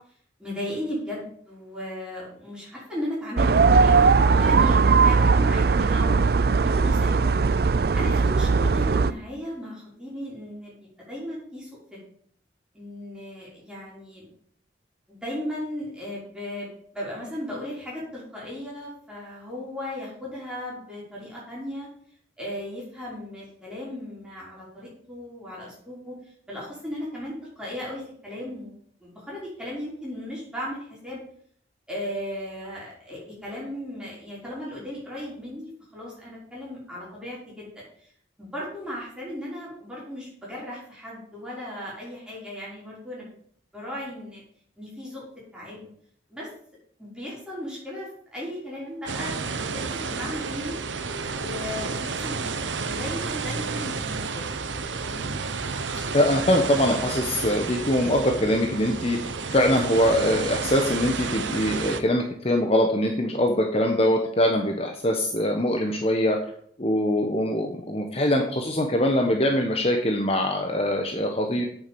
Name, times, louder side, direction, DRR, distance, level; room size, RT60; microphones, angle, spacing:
voice 1, 0.4-7.1 7.5-12.0 12.7-14.3 15.1-21.9 22.4-26.1 26.5-28.7 29.0-31.2 31.9-38.1 38.4-43.3 43.7-44.4 44.8-45.2 45.5-45.9 46.3-46.5 47.0-50.8 51.3-54.4 55.0-55.3, left 1 dB, 5° right, -7 dB, 5.4 m, -36 dB
sound 1, 3.4-9.1, right 4 dB, 55° right, 0.4 m, -19 dB
sound 2, 49.1-62.0, right 4 dB, 90° right, 0.9 m, -31 dB
voice 2, 56.1-59.2 59.5-66.4 66.8-71.6, left 1 dB, 35° left, 3 dB, 1.0 m, -23 dB
8.7 x 7.4 x 6.9 m, 0.62 s
head